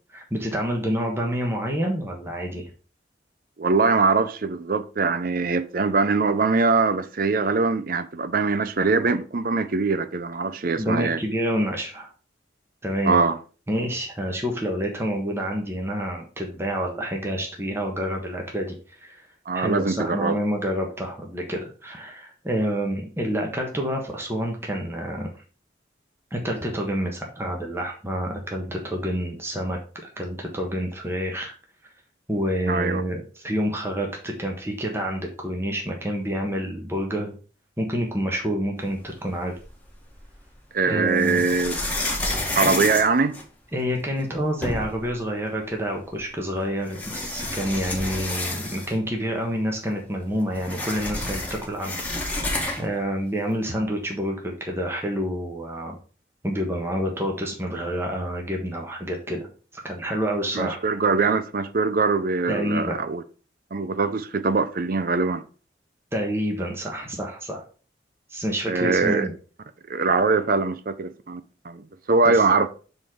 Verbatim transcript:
بتتعمل بنوع بامية معين ولا عادي؟ والله ما اعرفش بالظبط، يعني هي بتعمل بأنهي نوع باميه، بس هي غالبا يعني بتبقى باميه ناشفه، اللي هي بام- بتكون باميه كبيره كده، ما اعرفش هي اسمها بامية ايه. كبيرة وناشفة. تمام. اه. ماشي، هشوف لو لقيتها موجودة عندي هنا بتتباع ولا حاجة اشتريها واجرب الأكلة دي. اه حلو، لازم الصراحة أنا عمري تجربها. ما جربتها قبل كده. أم، اللي أكلته بقى في أسوان كان آه، أكلت طاجن مسقعة باللحمة، أكلت طاجن سمك، أكلت طاجن فراخ. ايوه. وفي يوم خرجت كان في كده عند الكورنيش مكان بيعمل برجر، ممكن يكون مشهور، ممكن انت تكون عارف. آه، آه عربيه يعني. هي كانت اه زي عربية صغيرة كده أو كشك صغير، بس كان يعني مكان كبير أوي، الناس كانت ملمومة يعني، كل الناس كانت بتاكل عنده. آه، بيعمل ساندوتش برجر كده حلو، آه، وبيبقى معاه بطاطس متغرقة جبنة وحاجات كده، فكان حلو أوي سماش الصراحة. برجر، بيعمل سماش برجر بال تقريبا. بطاطس في طبق فلين غالبا. تقريبا صح صح صح، بس مش فاكر اسمه آه ايه. العربيه فعلا مش فاكر اسمها، بس هو ايوه بس عارف.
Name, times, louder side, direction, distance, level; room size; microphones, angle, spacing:
voice 1, 0.1-2.7 10.8-12.1 12.8-13.2 13.7-19.3 19.5-25.3 26.3-29.8 30.2-31.5 32.3-37.3 37.8-39.5 40.9-41.5 43.7-52.0 52.3-52.4 52.8-56.0 56.4-59.5 59.8-60.8 62.5-63.0 66.1-67.6 68.3-69.3 72.3-72.4, equal, 15° right, 1.3 m, -28 dB
voice 2, 3.6-11.2 13.0-13.4 19.5-20.4 32.7-33.0 40.7-41.8 42.5-43.4 60.5-63.2 63.7-65.4 68.7-69.3 69.9-72.7, right 4 dB, 50° right, 0.6 m, -22 dB
sound 1, 39.6-40.3 41.1-43.9 44.3-44.4 44.6-45.1 46.2-46.3 46.9-49.1 49.4-49.5 49.8-53.0, left 1 dB, 10° left, 1.7 m, -30 dB
7.2 x 3.9 x 5.0 m
head